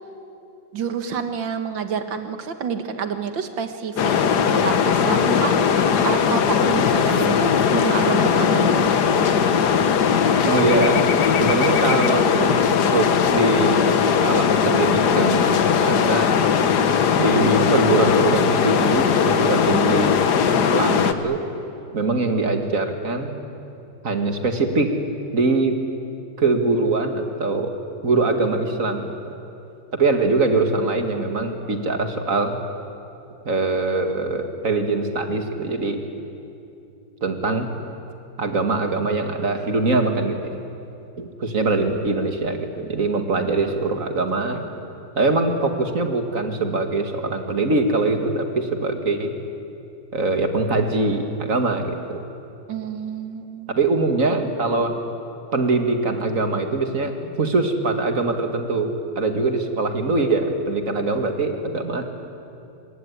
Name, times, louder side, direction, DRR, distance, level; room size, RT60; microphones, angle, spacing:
voice 1, 0.7-9.0 52.7-53.8, right 6 dB, 80° right, 8 dB, 2.2 m, -28 dB
sound 1, 4.0-21.1, left 7 dB, 65° left, 1.6 m, -19 dB
voice 2, 10.5-11.0 11.4-12.7 12.9-16.3 17.1-20.2 20.6-21.5 21.9-23.4 24.0-25.0 25.3-25.8 26.4-29.1 29.9-32.6 33.5-36.0 37.2-37.7 38.4-40.4 41.2-44.6 45.1-49.3 50.1-52.2 53.7-55.0 55.5-62.1, right 3 dB, 45° right, 5 dB, 2.3 m, -22 dB
26.0 x 22.5 x 9.6 m, 2.7 s
omnidirectional pair, 2.0 m